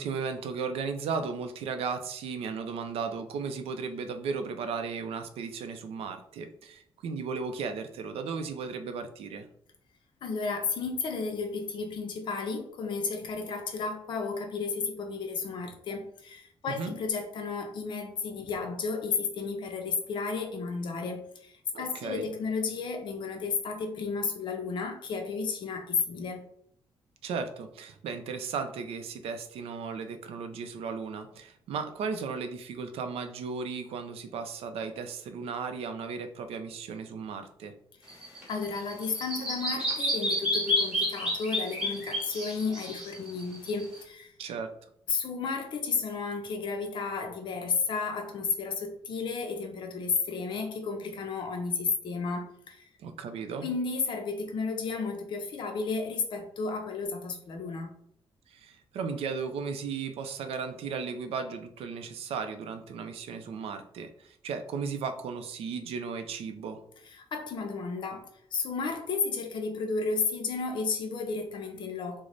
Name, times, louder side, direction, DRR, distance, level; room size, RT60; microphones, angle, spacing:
voice 1, 0.0-9.5 16.7-16.9 21.7-22.3 27.2-37.7 44.4-44.7 53.0-53.7 58.5-66.8, right 5 dB, 80° right, 8 dB, 0.4 m, -35 dB
voice 2, 10.2-26.4 38.0-44.3 45.1-52.9 53.6-57.9 67.0-72.2, left 4 dB, 55° left, 4 dB, 0.5 m, -33 dB
Bird vocalization bird call bird song, 38.1-44.0, left 1 dB, 10° right, 1.0 m, -30 dB
3.1 x 2.0 x 3.8 m, 0.67 s
wide cardioid pair, 165°, 10 cm